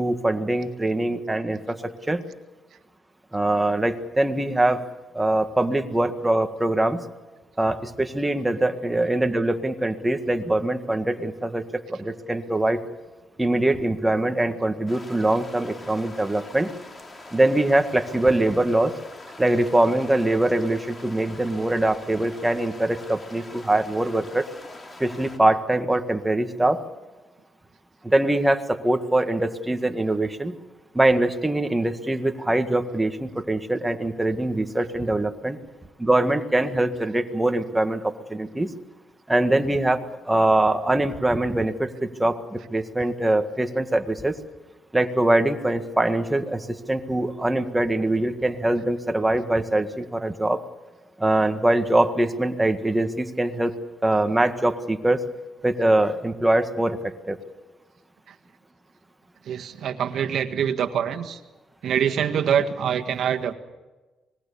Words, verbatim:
through funding, training, and infrastructure. Uh, like then we have uh, public work pro- programs, uh, especially in the, the in the developing countries. Like government funded infrastructure projects can provide immediate employment and contribute to long term economic development. Then we have flexible labor laws, like reforming the labor regulation to make them more adaptable can encourage companies to hire more workers, especially part time or temporary staff. Then we have support for industries and innovation. By investing in industries with high job creation potential and encouraging research and development, government can help generate more employment opportunities. And then we have uh, unemployment benefits with job replacement uh, placement services, like providing fin- financial assistance to unemployed individuals can help them survive while searching for a job. And while job placement ag- agencies can help uh, match job seekers with uh, employers more effective. Yes, I completely agree with the points. In addition to that, I can add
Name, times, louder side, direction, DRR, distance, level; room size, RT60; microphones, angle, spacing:
voice 1, 0.0-2.2 3.3-4.8 5.1-7.0 7.6-12.8 13.4-16.7 17.3-18.9 19.4-24.5 25.0-26.8 28.0-30.5 30.9-35.6 36.0-38.7 39.3-44.3 44.9-50.6 51.2-55.2 55.6-57.4, right 1 dB, 10° right, 7 dB, 1.8 m, -23 dB
sound 1, 14.9-25.4, left 2 dB, 25° left, 3.7 m, -43 dB
voice 2, 59.4-61.4 61.8-63.5, right 8 dB, 70° right, 6 dB, 1.7 m, -24 dB
26.0 x 20.0 x 7.1 m, 1.2 s
cardioid pair, 90°, 0 cm